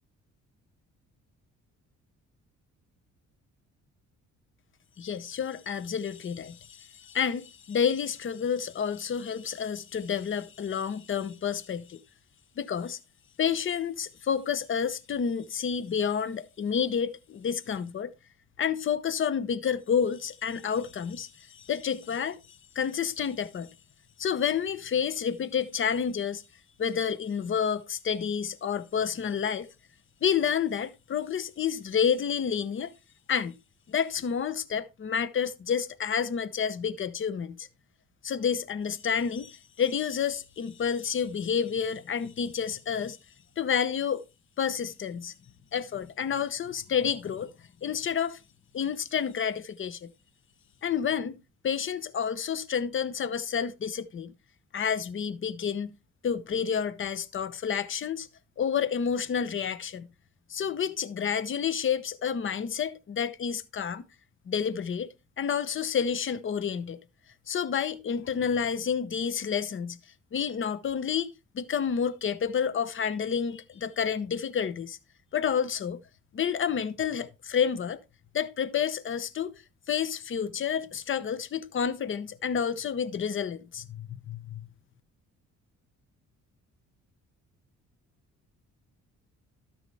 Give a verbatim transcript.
Yes, you're absolutely right. And daily struggles also helps us to develop a long-term perspective because patience focus us to n- see beyond immediate discomfort and focus on bigger goals and outcomes that require consistent effort. So when we face repeated challenges whether in work, studies or personal life, we learn that progress is rarely linear and that small step matters just as much as big achievements. So, this understanding reduces impulsive behavior and teaches us to value persistence, effort, and also steady growth instead of instant gratification. And when patience also strengthens our self discipline as we begin to prioritize thoughtful actions over emotional reaction. So, which gradually shapes a mindset that is calm, deliberate, and also solution oriented. So, by internalizing these lessons, we not only become more capable of handling the current difficulties, but also build a mental he- framework that prepares us to face future struggles with confidence and also with resilience.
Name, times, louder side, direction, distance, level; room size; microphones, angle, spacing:
voice 1, 5.0-12.0 12.6-13.0 13.4-18.1 18.6-22.4 22.7-23.7 24.2-26.4 26.8-29.7 30.2-32.9 33.3-33.6 33.9-37.7 38.2-43.2 43.6-44.2 44.6-45.3 45.7-47.5 47.8-48.4 48.7-50.1 50.8-51.4 51.6-54.3 54.7-56.0 56.2-58.3 58.6-60.1 60.5-64.1 64.5-67.0 67.5-70.0 70.3-71.3 71.5-75.0 75.3-76.0 76.3-78.0 78.3-79.5 79.9-84.6, left 7 dB, 40° left, 0.8 m, -29 dB
12.5 x 6.0 x 3.3 m
cardioid pair, 90°, 30 cm